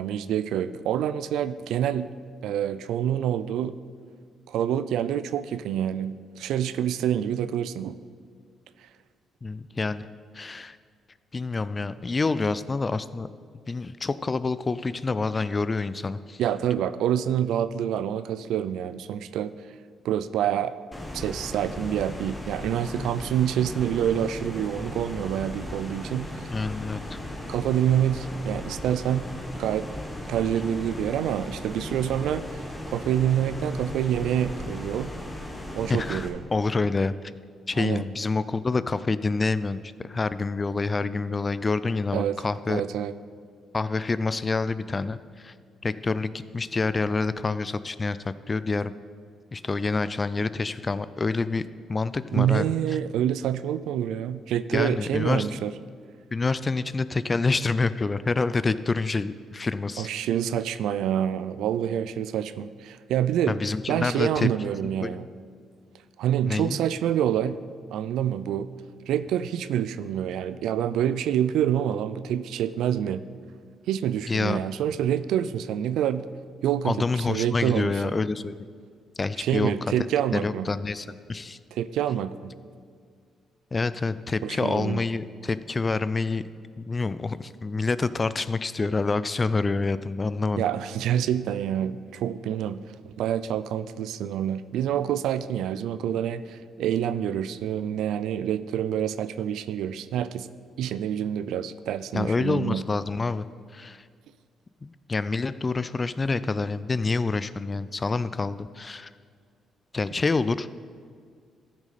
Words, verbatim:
Mecidiyeköy. Oralar mesela genel e, çoğunluğun olduğu kalabalık yerlere çok yakın yani. Dışarı çıkıp istediğin gibi takılırsın. Hı, yani bilmiyorum ya. İyi oluyor aslında da aslında bil- çok kalabalık olduğu için de bazen yoruyor insanı. Ya tabii bak orasının rahatlığı var, ona katılıyorum yani. Sonuçta burası bayağı sessiz sakin bir yer değil. Yani üniversite kampüsünün içerisinde bile öyle aşırı bir yoğunluk olmuyor bayağı büyük olduğu için. Yani evet. Kafa dinlemek yani istersen gayet tercih edilebilir bir yer ama işte bir süre sonra kafayı dinlemekten kafayı yemeye geliyor. O çok yoruyor. Olur öyle ya. Şey Aynen. bizim okulda da kafayı dinleyemiyorsun işte. Her gün bir olay, her gün bir olay. Gördün yine bak Evet, kahve evet, evet. kahve firması geldi bir tane. Rektörlük gitmiş diğer yerlerde kahve satışını yasaklıyor. Diğer işte o yeni açılan yeri teşvik ama öyle bir mantık mı var Ne? ha? Öyle saçmalık mı olur ya? Rektöre Yani şey mi üniversite vermişler? üniversitenin içinde tekelleştirme yapıyorlar. Herhalde rektörün şey firması. Aşırı saçma ya. Vallahi aşırı saçma. Ya bir Ha, de ben bizimkiler şeyi de anlamıyorum tepkisini ya. koy. Hani çok Neyi? saçma bir olay. Anladın mı bu? Rektör hiç mi düşünmüyor yani? Ya ben böyle bir şey yapıyorum ama lan bu tepki çekmez mi? Hiç mi düşünmüyor Ya yani? Sonuçta rektörsün sen. Ne kadar yol kat adamın etmişsin, hoşuna rektör gidiyor ya olmuşsun. öyle söyleyeyim. Ya hiçbir Şey yol mi? kat Tepki ettikleri almak yok mı? da neyse. Tepki almak mı? Evet, evet, tepki Hoşuna gidiyor. almayı, tepki vermeyi bilmiyorum. O, millete tartışmak istiyor herhalde. Aksiyon arıyor hayatımda anlamadım. Ya gerçekten ya çok bilmiyorum. Bayağı çalkantılı sizin oralar. Bizim okul sakin ya. Bizim okulda ne eylem görürsün ne yani rektörün böyle saçma bir işini görürsün. Herkes işinde gücünde birazcık Ya dersinde öyle şunda bunda. olması lazım abi. Yani milletle uğraş uğraş nereye kadar ya? Bir de niye uğraşıyorsun yani? Sana mı kaldı? Yani şey olur.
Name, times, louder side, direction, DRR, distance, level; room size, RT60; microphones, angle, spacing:
voice 1, 0.0-2.1 2.4-3.7 4.5-8.0 16.4-19.5 20.0-20.7 21.1-26.3 27.5-29.3 29.6-29.9 30.3-32.6 32.9-35.1 35.7-36.4 37.8-38.1 42.1-42.4 42.7-43.1 52.3-55.7 60.0-63.6 63.9-65.2 66.2-67.6 67.9-68.7 69.1-73.2 73.9-76.3 76.6-78.1 79.4-80.7 81.7-82.5 84.4-85.0 90.6-100.5 100.8-102.8, right 10 dB, 80° right, 14 dB, 0.4 m, -27 dB
voice 2, 9.4-10.1 10.3-10.8 11.3-13.3 13.7-16.4 23.0-23.1 26.5-27.2 35.9-37.1 37.7-42.8 43.7-45.5 45.8-48.9 49.5-51.6 51.9-52.7 54.7-55.5 56.3-60.1 63.5-64.5 65.0-65.2 66.4-66.8 74.3-74.6 76.8-78.7 79.2-81.6 83.7-86.4 86.8-90.6 102.1-103.4 103.7-104.0 104.8-109.1 109.9-110.7, left 3 dB, 25° left, 15 dB, 0.3 m, -27 dB
sound 1, 20.9-36.3, left 1 dB, 10° left, 1.3 m, -37 dB
13.5 x 6.0 x 4.2 m, 2.1 s
cardioid pair, 90°, 0 cm